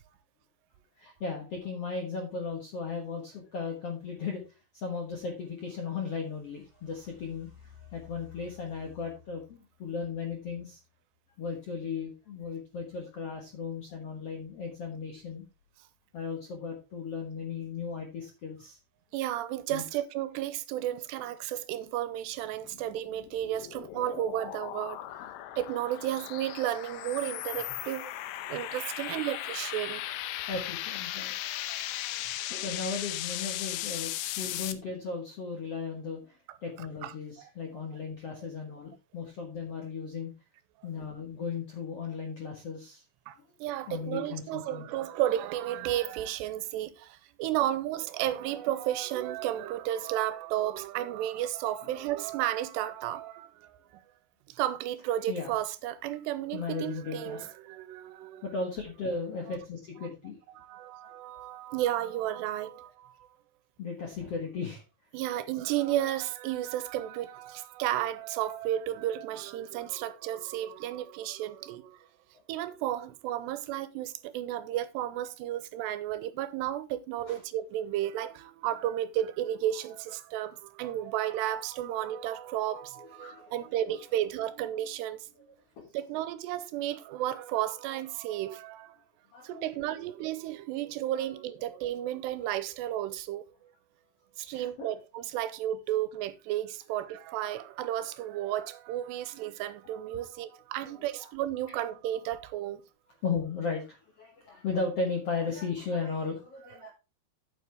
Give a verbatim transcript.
Yeah, taking my example also, I have also co- completed some of the certification online only, just sitting at one place, and I got uh, to learn many things virtually with virtual classrooms and online examination. I also got to learn many new I T skills. Yeah, with just a few clicks, students can access information and study materials from all over the world. Technology has made learning more interactive, interesting, and efficient. Efficient, right? Because nowadays many of the uh, school-going kids also rely on the technologies like online classes and all. Most of them are using uh, going through online classes Yeah, on technology weekends has and all. improved productivity, efficiency. In almost every profession, computers, laptops, and various software helps manage data, complete project Yeah, faster, and communicate within manages data, teams. but also it uh, affects the security, Yeah, you are right. data security. Yeah, engineers uses computer C A D software to build machines and structures safely and efficiently. Even for farmers like used in earlier farmers used manually, but now technology everywhere like automated irrigation systems and mobile apps to monitor crops and predict weather conditions. Technology has made work faster and safe. So technology plays a huge role in entertainment and lifestyle also. Stream platforms like YouTube, Netflix, Spotify allow us to watch movies, listen to music, and to explore new content at home. Oh, right. Without any piracy issue and all.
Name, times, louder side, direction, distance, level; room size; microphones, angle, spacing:
voice 1, 1.0-4.4 4.7-9.4 9.8-10.8 11.4-15.4 16.1-18.8 19.7-19.8 25.2-25.3 30.5-31.4 32.5-40.3 40.8-43.0 43.9-44.9 51.8-51.9 55.3-55.5 56.1-56.2 56.5-57.5 58.4-60.4 61.0-61.1 63.8-64.8 65.3-65.4 77.3-77.4 83.2-83.5 85.8-85.9 89.3-89.7 94.5-94.9 101.2-101.3 103.2-106.9, left 5 dB, 65° left, 1.5 m, -36 dB
voice 2, 19.1-25.0 25.6-28.1 28.5-30.0 31.7-31.8 36.5-37.8 40.8-40.9 43.3-54.0 54.5-58.4 60.5-63.1 65.1-72.0 72.5-85.3 85.9-89.0 89.4-93.4 94.4-102.8 106.8-106.9, right 12 dB, 85° right, 2.8 m, -33 dB
sound 1, 22.7-34.7, left 13 dB, 90° left, 2.9 m, -37 dB
8.5 x 8.5 x 3.4 m
omnidirectional pair, 4.9 m